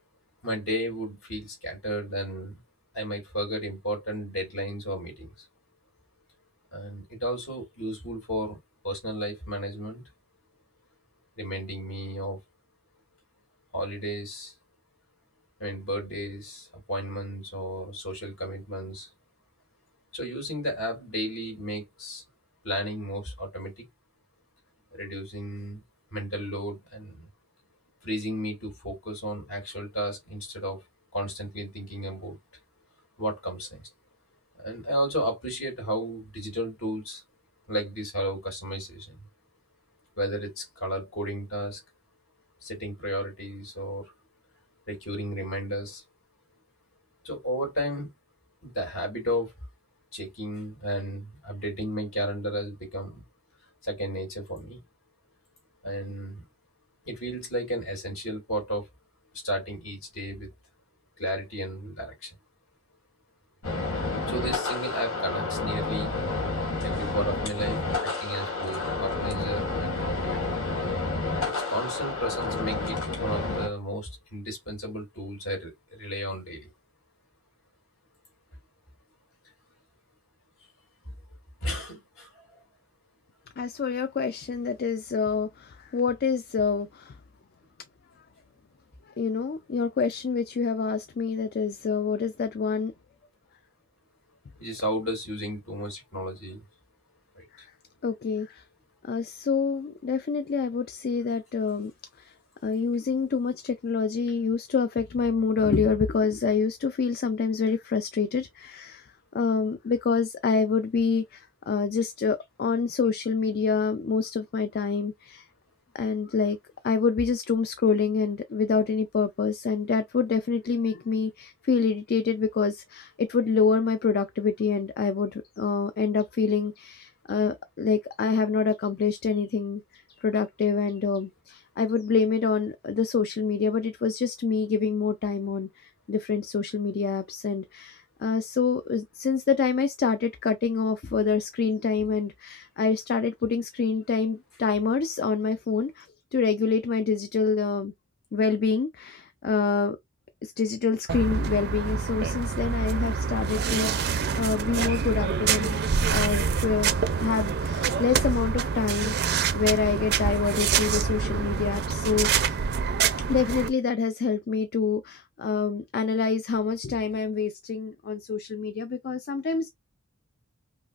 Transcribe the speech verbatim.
My day would feel scattered and I might forget important deadlines or meetings. And it also useful for personal life management, reminding me of holidays, I mean birthdays, appointments or social commitments. So using the app daily makes planning most automatic, reducing mental load and freezing me to focus on actual tasks instead of constantly thinking about what comes next. And I also appreciate how digital tools like this allow customization, whether it's color coding task, setting priorities, or recurring reminders. So over time, the habit of checking and updating my calendar has become second nature for me, and it feels like an essential part of starting each day with clarity and direction. So this single app connects nearly every part of my life, acting as both organizer and motivator. Its constant presence makes it one of the most indispensable tools I re- rely on daily. As for your question, that is, uh, what is, uh, you know, your question which you have asked me, that is, uh, what is that one? Which is how does using too much technology, right? Okay. Uh, so definitely, I would say that um, uh, using too much technology used to affect my mood earlier, because I used to feel sometimes very frustrated, um, because I would be uh, just uh, on social media most of my time, and like I would be just doom scrolling and without any purpose, and that would definitely make me feel irritated, because it would lower my productivity and I would uh, end up feeling uh, like I have not accomplished anything productive, and um, I would blame it on the social media, but it was just me giving more time on different social media apps. And uh, so uh, since the time I started cutting off uh, the screen time, and I started putting screen time timers on my phone to regulate my digital um well-being, uh, s- digital screen well-being. So since then I have started to uh, be more productive, and uh, to have less amount of time where I get diverted to the social media apps. So definitely that has helped me to um, analyze how much time I'm wasting on social media, because sometimes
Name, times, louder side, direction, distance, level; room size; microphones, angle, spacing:
voice 1, 0.4-2.6 2.9-5.3 6.7-8.6 8.8-10.0 11.4-12.4 13.7-14.5 15.6-19.1 20.1-22.2 22.6-23.8 24.9-25.8 26.1-27.3 28.0-30.8 31.1-32.4 33.2-33.8 34.5-37.2 37.7-39.3 40.2-41.8 42.6-44.1 44.9-46.0 47.2-48.1 48.6-49.5 50.1-53.2 53.8-54.8 55.8-56.4 57.1-58.9 59.3-60.5 61.2-62.4 64.3-66.2 66.8-70.5 71.7-76.7 81.0-81.1 81.6-82.6 94.6-96.6 97.3-97.5, equal, 65° left, 2.7 m, -33 dB
sound 1, 63.6-73.7, left 3 dB, 85° left, 1.9 m, -30 dB
voice 2, 83.6-87.2 89.2-92.9 97.5-97.7 98.0-98.6 99.0-101.9 102.2-102.3 102.6-109.1 109.3-115.5 115.9-116.6 116.8-147.9 148.3-150.0 150.4-155.8 156.1-162.5 163.3-169.7, left 5 dB, 50° left, 0.4 m, -26 dB
sound 2, 151.1-163.7, right 6 dB, 50° right, 0.5 m, -26 dB
5.4 x 2.4 x 2.5 m
head